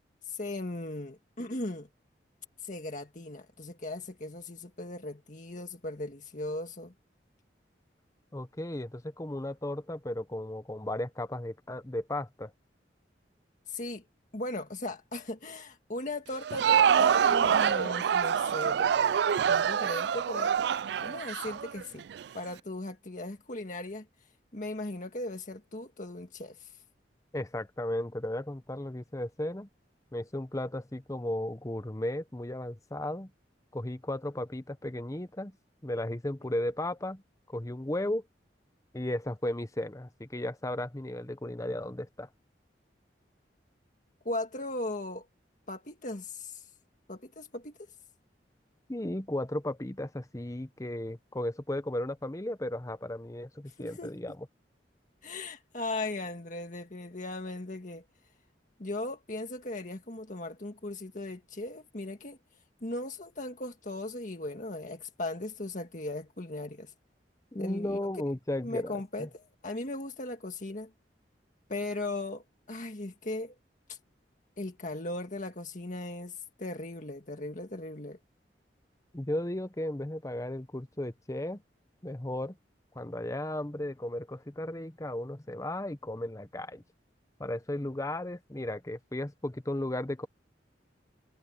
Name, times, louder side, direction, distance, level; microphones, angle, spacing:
voice 1, 0.2-1.9 2.6-6.9 13.7-14.0 14.3-20.5 21.0-22.0 22.3-24.1 24.5-26.7 44.3-45.3 45.7-46.7 47.1-47.8 53.8-54.1 55.2-58.0 58.8-62.4 62.8-66.9 67.5-68.0 68.6-70.9 71.7-73.6 73.9-74.0 74.6-78.2, left 2 dB, 45° left, 1.8 m, -38 dB
voice 2, 8.3-12.5 27.3-29.7 30.1-33.3 33.7-35.6 35.8-37.2 37.5-38.2 38.9-42.3 48.9-54.5 67.5-69.3 79.1-81.6 82.0-82.6 82.9-86.8 87.4-90.3, left 1 dB, 20° left, 0.9 m, -35 dB
Crowd, 16.3-22.2, right 8 dB, 65° right, 0.3 m, -26 dB
head